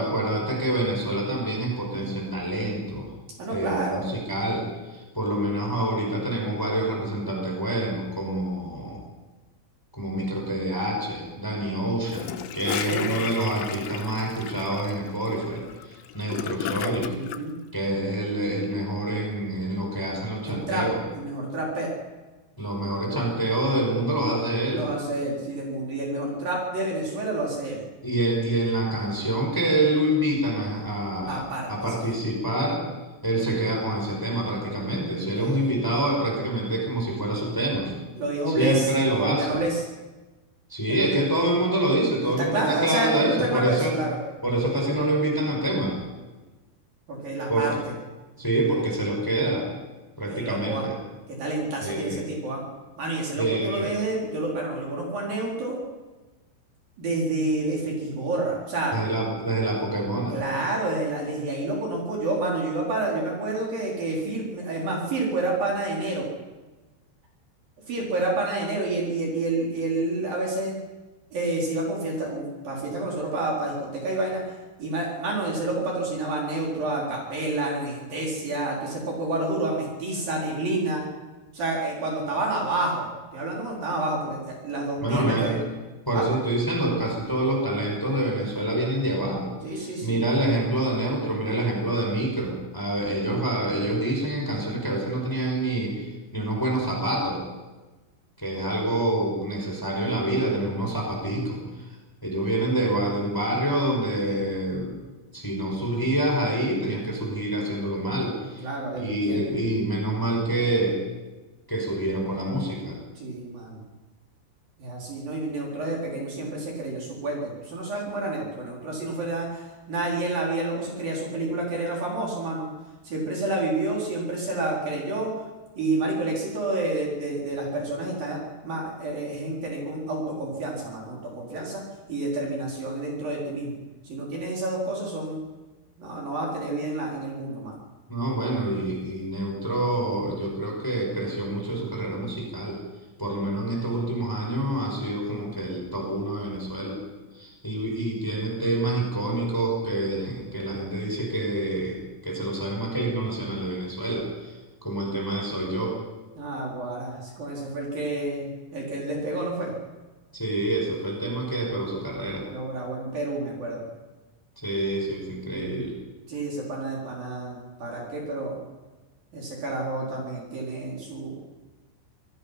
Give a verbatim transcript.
Acuérdate que Venezuela también es potencia en talento Ah, no, eh, claro. musical. Por lo menos ahorita tenemos varios representantes buenos, como, como Micro T D H, Danny Ocean, que es uno de los artistas más escuchados en Spotify, Neutro Shorty, Ujú. que es el, el mejor en, en lo que hacen los En chanteos. trap, el mejor trapero. Los mejores chanteos del mundo los hace Lo él. hace él, sí, del mundo. Y el mejor trap de Venezuela lo hace él. Y, en- y en la canción que él lo invitan a, a- a Aparte, sí. participar, él se queda con ese tema prácticamente. Si él es un invitado, prácticamente es como si fuera su tema. Lo dijo Siempre Bless, lo lo hace. dijo Bless. Sí, es que todo el mundo lo dice, todo el Está mundo claro, está o sea, claro todo el de mundo eso. está Por claro de eso, eso, claro. por eso casi no lo invitan al tema. Porque la Por- parte, sí, porque se lo queda prácticamente. qué talentazo tiene ese Sí. tipo, ¿ah? Mano, y ese loco tú lo ves, Sí. de- yo lo, bueno, yo conozco a Neutro desde F X Gorra, o sea, Desde la, desde la Pokémon. claro, desde, la- desde ahí lo conozco yo, mano. Yo iba para, yo me acuerdo que, que Fir, además Firpo era pana de enero. Firpo era pana de enero y él, y él, y él, y él a veces eh, se iba con fiesta, con- para fiesta con nosotros, para, para discoteca y vaina. Y ma- mano, ese loco patrocinaba a Neutro, a Capela, a Anestesia, ese poco de guaro duro, a Mestiza, Neblina. O sea, eh, cuando estaban abajo, estoy hablando cuando estaban abajo, porque las dos Bueno, mira, por eso estoy diciendo, casi todos los talentos de Venezuela vienen de abajo. Sí, sí, sí. Mira el ejemplo de Neutro, mira el ejemplo de Micro. A ellos, a- ellos dicen en canciones que a veces no tenían ni, ni unos buenos zapatos, que es algo necesario en la vida, tener unos zapaticos. Ellos vienen de, ba- de un barrio donde si no surgías ahí, tenías que surgir haciéndolo mal. Claro, Y, y menos mal que, que surgieron con la música. sí, mano. Es así, ¿no? Y Neutro desde pequeño siempre se creyó su cuento. Eso no sabe cómo era Neutro. Neutro así no fue nada- nadie en la vida, luego se creía su película que era famoso, mano. Siempre se la vivió, siempre se la creyó. Y, marico, el éxito de, de- de- de las personas está más, eh, es en tener con autoconfianza, mano. Autoconfianza y determinación dentro de ti mismo. Si no tienes esas dos cosas, son, no, no vas a tener vida en, la- en el mundo, mano. No, bueno, y, y Neutro yo creo que creció mucho su carrera musical. Por lo menos en estos últimos años ha sido como que el top uno de Venezuela. Y, y tiene temas icónicos que, que la gente dice que, que se lo sabe más que el himno nacional de Venezuela, como el tema de Soy Yo. Ah, guaras, con ese fue el que, el que despegó, ¿no fue? Sí, ese fue el tema que despegó su carrera. Lo grabó en Perú, me acuerdo. Sí, sí, es increíble. Sí, ese pana de pana, ¿para qué? Pero ese carajo también tiene su,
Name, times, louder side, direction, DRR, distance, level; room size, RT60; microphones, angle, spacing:
voice 1, 0.0-3.1 3.5-4.6 4.9-9.0 9.9-17.1 17.7-21.0 22.6-24.8 28.0-31.4 31.7-32.8 33.2-37.9 38.5-39.6 40.7-44.0 44.4-46.0 47.5-47.7 48.4-49.7 50.2-50.9 51.8-52.2 53.3-53.9 58.9-60.4 85.0-85.5 86.1-97.4 98.4-101.6 102.2-105.0 105.3-108.7 109.0-111.0 111.7-113.0 138.1-142.8 143.2-147.0 147.3-154.5 154.8-156.0 160.3-162.5 164.6-165.9, right 1 dB, 5° left, 0 dB, 5.3 m, -26 dB
voice 2, 3.4-4.0 12.8-13.3 17.0-17.6 20.5-21.9 24.7-27.8 31.3-32.2 35.4-35.7 38.2-38.9 39.2-39.8 40.9-41.3 42.2-44.2 47.1-47.9 50.3-50.8 51.3-52.6 53.0-55.8 57.0-58.9 60.3-66.3 67.9-70.8 71.3-81.0 81.5-85.6 86.1-86.3 89.6-90.2 108.6-109.5 113.2-113.8 114.8-122.7 123.0-125.3 125.8-133.8 134.0-135.4 136.0-137.8 156.4-159.7 162.5-163.8 165.5-165.9 166.3-168.6 169.3-171.4, right 2 dB, 50° right, -2 dB, 5.5 m, -29 dB
Gurgling / Toilet flush, 12.0-17.4, left 11 dB, 85° left, 3.5 m, -34 dB
27.5 x 19.5 x 5.8 m, 1.2 s
omnidirectional pair, 5.4 m